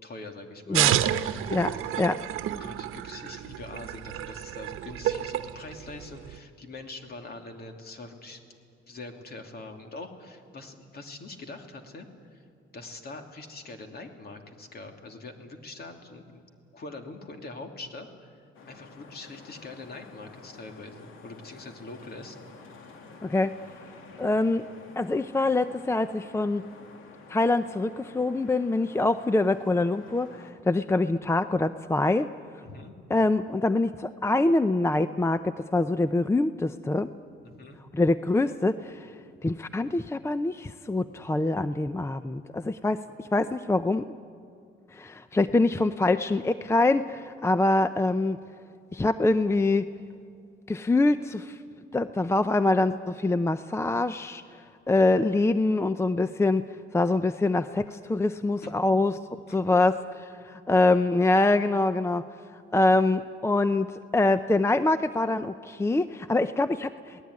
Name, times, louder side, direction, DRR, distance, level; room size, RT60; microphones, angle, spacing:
voice 1, 0.0-0.9 1.7-1.9 2.4-8.4 8.9-12.5 12.7-16.4 16.7-18.4 18.7-22.5 32.6-32.9 37.4-37.8 58.6-58.7 59.5-59.9, left 2 dB, 50° left, 5 dB, 2.8 m, -43 dB
voice 2, 0.7-1.0 1.5-2.2 23.2-23.5 24.2-24.7 25.0-26.6 27.3-32.3 33.1-37.1 37.9-39.1 39.4-44.1 44.9-48.4 48.9-49.9 50.7-51.6 51.9-54.4 54.9-59.1 59.5-60.0 60.4-62.3 62.7-67.2, left 2 dB, 15° left, 12 dB, 0.6 m, -24 dB
sound 1, 0.7-6.4, right 12 dB, 85° right, 0.9 m, -29 dB
sound 2, 18.5-30.5, left 4 dB, 80° left, 2.5 m, -50 dB
27.5 x 18.5 x 9.6 m, 2.6 s
cardioid pair, 100°, 21 cm